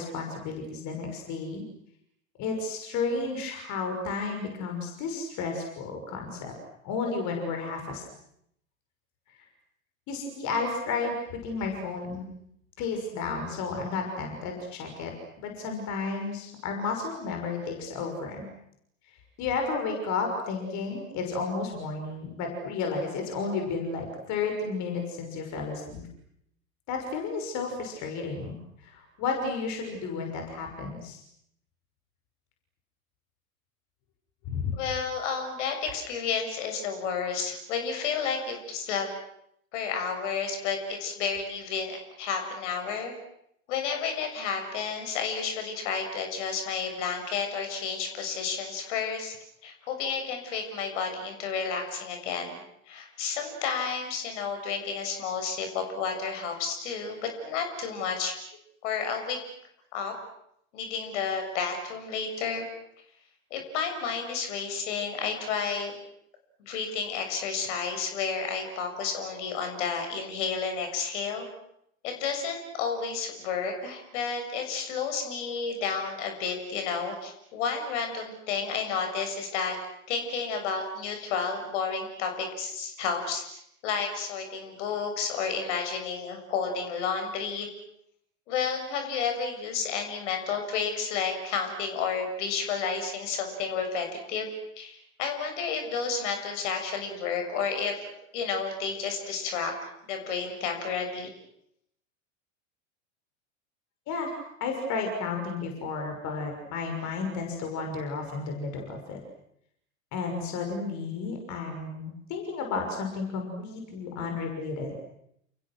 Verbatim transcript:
responsibilities the next day. It's strange how time becomes this stressful concept only when we're half asleep. You see, I've tried putting my phone face down so I'm not tempted to check it, but sometimes our muscle memory takes over. Do you ever wake up thinking it's almost morning, but realize it's only been like thirty minutes since you fell asleep? That feeling is so frustrating. What do you usually do when that happens? Well, um, that experience is the worst. When you feel like you've slept for hours, but it's barely even half an hour. Whenever that happens, I usually try to adjust my blanket or change positions first, hoping I can trick my body into relaxing again. Sometimes, you know, drinking a small sip of water helps too, but not too much, or I'll wake up needing the bathroom later. If my mind is racing, I try breathing exercise where I focus only on the inhale and exhale. It doesn't always work, but it slows me down a bit, you know. One random thing I notice is that thinking about neutral, boring topics helps, like sorting books or imagining folding laundry. Well, have you ever used any mental tricks like counting or visualizing something repetitive? I wonder if those methods actually work or if, you know, they just distract the brain temporarily. Yeah, I've tried counting before, but my mind tends to wander off in the middle of it. And suddenly, I'm thinking about something completely unrelated.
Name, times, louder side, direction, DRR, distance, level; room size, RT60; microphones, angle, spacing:
voice 1, 0.0-1.6 2.4-6.5 6.8-8.0 9.3-9.4 10.1-12.3 12.8-15.1 15.4-18.5 19.4-26.1 26.9-31.2 34.4-34.8 104.1-104.3 104.6-109.2 110.1-114.9, left 4 dB, 45° left, 3 dB, 6.3 m, -32 dB
voice 2, 34.7-39.1 39.7-43.1 43.7-49.4 49.6-52.6 52.9-58.4 58.8-59.4 59.9-60.1 60.7-62.7 63.5-65.9 66.6-71.5 72.0-79.8 80.1-87.7 88.5-98.0 98.3-101.3, left 5 dB, 60° left, 5 dB, 7.0 m, -31 dB
30.0 x 30.0 x 6.4 m, 0.74 s
figure-of-eight pair, 90°, 41 cm